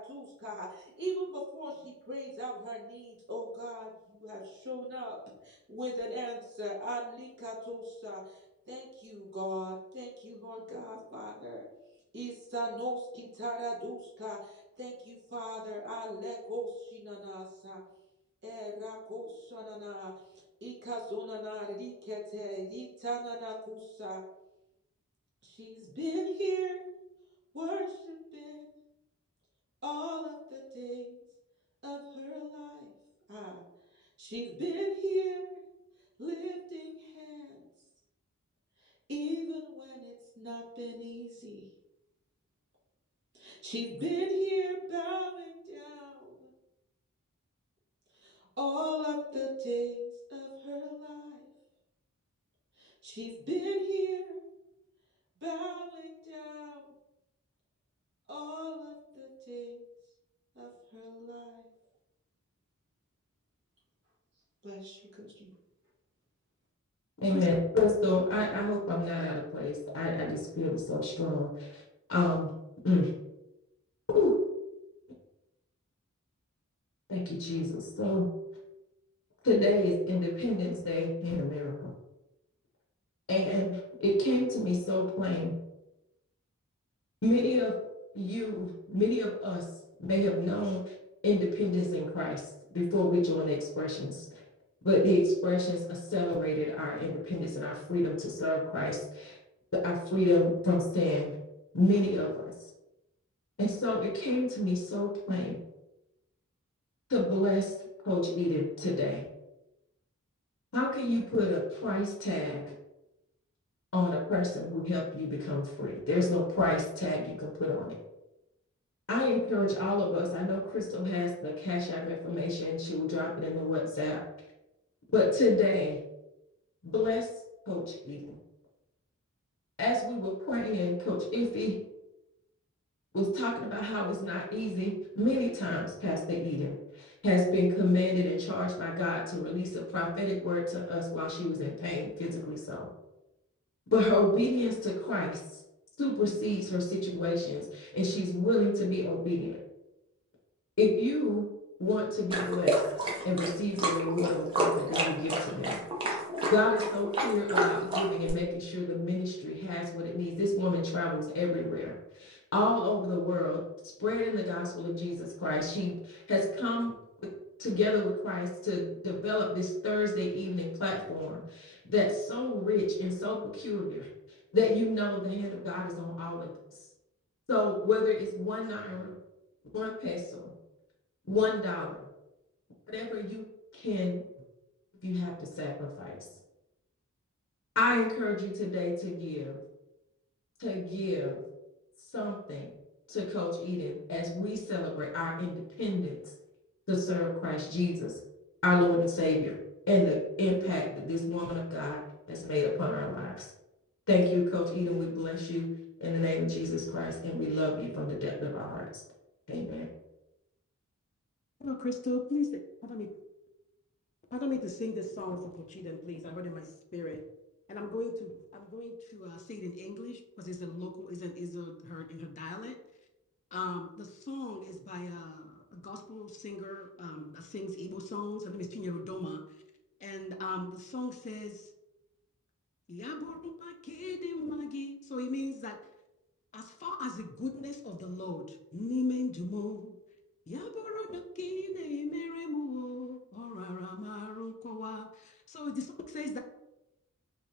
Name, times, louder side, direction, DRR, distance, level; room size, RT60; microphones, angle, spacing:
voice 1, 0.0-5.2 5.4-8.4 8.7-11.6 12.1-17.8 18.4-20.1 20.6-24.2 25.4-26.9 27.5-28.6 29.8-31.2 31.8-32.9 33.3-33.6 34.2-35.6 36.2-37.6 38.8-41.6 43.3-46.5 48.2-51.5 52.8-54.4 55.4-56.9 58.3-59.8 60.5-61.7 64.6-65.5, equal, 50° right, -4 dB, 1.1 m, -38 dB
voice 2, 67.2-71.8 72.1-72.5 72.8-73.1 74.1-74.3 77.1-78.3 79.4-81.9 83.3-85.5 87.2-87.7 88.1-89.7 90.0-90.9 91.2-92.4 92.7-94.4 94.8-99.3 99.8-101.4 101.7-102.5 103.6-105.6 107.1-107.7 108.0-109.2 110.7-112.7 113.9-118.0 119.1-124.2 125.1-126.0 126.8-127.3 127.7-128.4 129.8-131.8 133.1-142.9 143.9-145.4 146.0-149.6 150.8-151.5 151.8-152.8 153.2-155.8 156.1-156.2 156.5-163.6 164.0-166.9 167.6-174.1 174.5-176.5 177.5-179.1 179.7-180.5 181.3-182.0 182.9-183.4 183.7-184.2 185.0-186.2 187.8-189.6 190.6-191.4 192.1-192.7 193.1-196.2 196.9-198.2 198.6-199.5 199.9-202.0 202.3-203.5 204.1-205.7 206.0-209.0 209.5-209.9, left 2 dB, 65° left, -2 dB, 0.7 m, -30 dB
sound 1, 152.3-158.3, right 1 dB, 25° right, 0.5 m, -30 dB
voice 3, 211.6-212.5 212.8-213.1 214.3-217.2 217.7-222.8 223.5-229.4 230.0-231.7 232.9-235.8 236.5-240.0 240.5-246.4, left 2 dB, 35° left, 4 dB, 0.3 m, -38 dB
3.1 x 2.9 x 2.6 m, 0.91 s
head